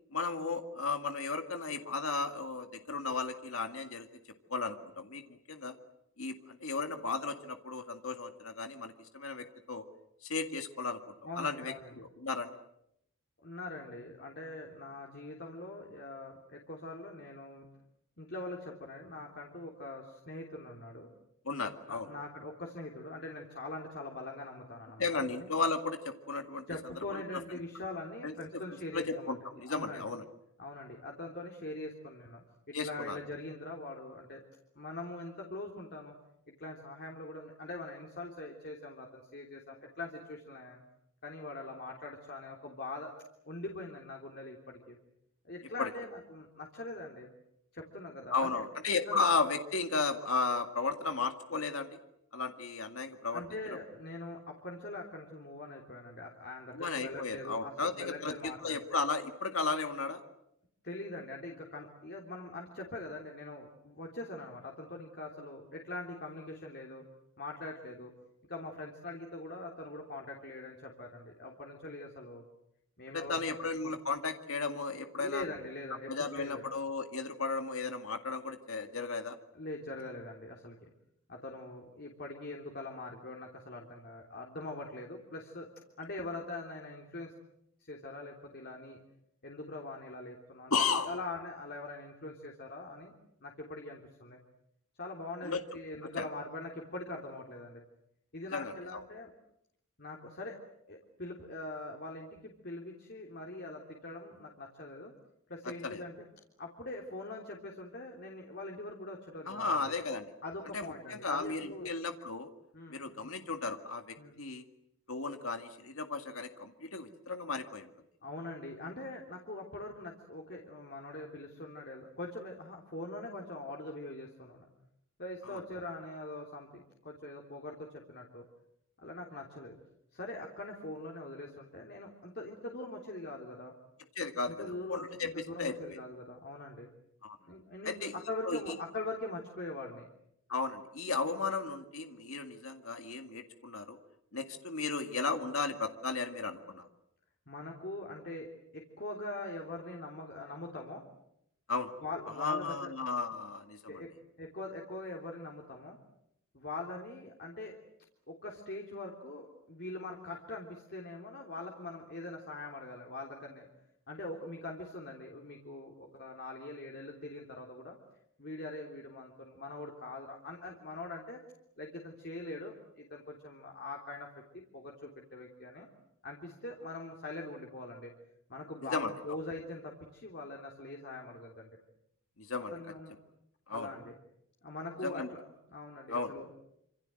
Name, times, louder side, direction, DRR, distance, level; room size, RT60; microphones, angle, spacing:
voice 1, 0.1-4.1 4.5-5.7 6.2-9.8 10.2-11.0 11.4-12.5 21.5-22.1 25.0-26.6 27.1-27.2 28.2-28.3 28.9-30.2 32.7-33.2 45.8-45.9 48.3-52.0 52.3-53.4 56.7-58.3 58.6-60.2 73.1-75.4 76.1-79.4 90.7-91.1 95.4-95.6 96.2-96.3 98.5-99.0 105.8-106.0 109.5-110.3 110.7-112.5 112.9-114.6 115.1-117.9 125.5-125.6 134.2-135.7 137.2-137.4 137.9-138.1 138.5-138.8 140.5-144.0 144.3-146.9 151.7-151.9 152.4-154.0 178.9-179.1 182.4-182.7 183.7-183.9 185.0-185.3 186.1-186.3, left 4 dB, 75° left, 6 dB, 2.1 m, -34 dB
voice 2, 11.3-12.1 13.4-17.7 18.2-21.1 21.9-25.1 25.3-25.5 26.7-30.1 30.6-34.4 34.8-36.1 36.6-40.8 41.2-43.1 43.5-45.0 45.5-47.3 47.7-48.6 49.1-49.2 53.3-58.8 60.8-67.0 67.4-68.1 68.5-72.4 73.0-73.4 73.8-74.0 75.2-76.7 79.5-80.9 81.3-85.7 86.0-87.3 87.9-89.0 89.4-93.1 93.4-94.4 95.0-97.8 98.3-99.3 100.0-100.6 100.9-105.1 105.5-106.2 106.6-109.9 110.4-111.9 112.7-113.3 114.2-114.4 118.2-124.7 125.2-128.5 129.0-129.8 130.1-133.7 134.5-136.9 137.5-140.1 147.5-148.5 148.7-151.0 152.0-153.1 153.9-154.1 154.4-156.0 156.5-157.8 158.3-163.7 164.1-168.0 168.4-171.4 171.8-174.3 174.5-175.9 176.2-178.1 178.5-181.8 182.7-183.2 183.7-184.1 184.6-186.5, left 2 dB, 50° left, 0 dB, 3.4 m, -43 dB
27.0 x 27.0 x 7.8 m, 0.78 s
head